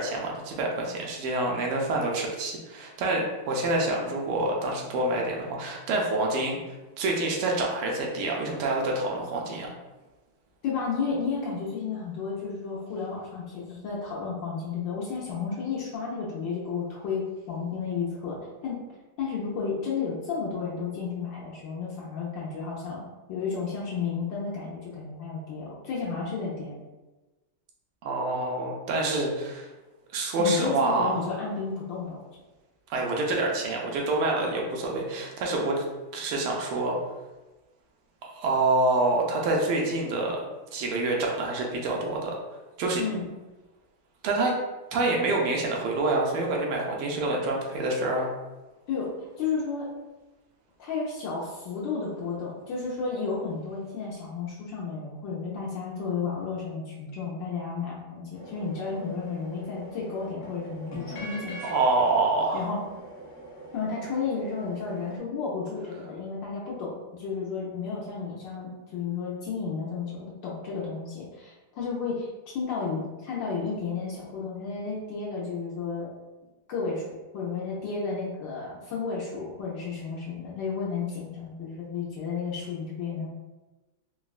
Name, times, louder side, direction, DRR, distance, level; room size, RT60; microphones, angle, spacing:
voice 1, 0.0-6.6 7.0-9.7 28.0-29.7 30.1-31.2 32.9-35.8 36.1-36.9 38.3-40.4 40.7-42.3 42.8-43.0 44.2-44.6 44.9-48.3 61.6-62.6, right 2 dB, 80° right, -1 dB, 1.5 m, -27 dB
voice 2, 10.6-18.8 19.2-23.0 23.3-26.8 30.4-32.3 43.0-43.3 48.9-49.9 50.8-61.7 62.5-62.8 63.7-76.1 76.7-83.3, left 5 dB, 75° left, -5 dB, 1.1 m, -32 dB
disk accessory, 58.3-65.2, right 1 dB, 90° left, 0.7 m, -43 dB
4.0 x 2.1 x 2.3 m, 1.1 s
omnidirectional pair, 2.4 m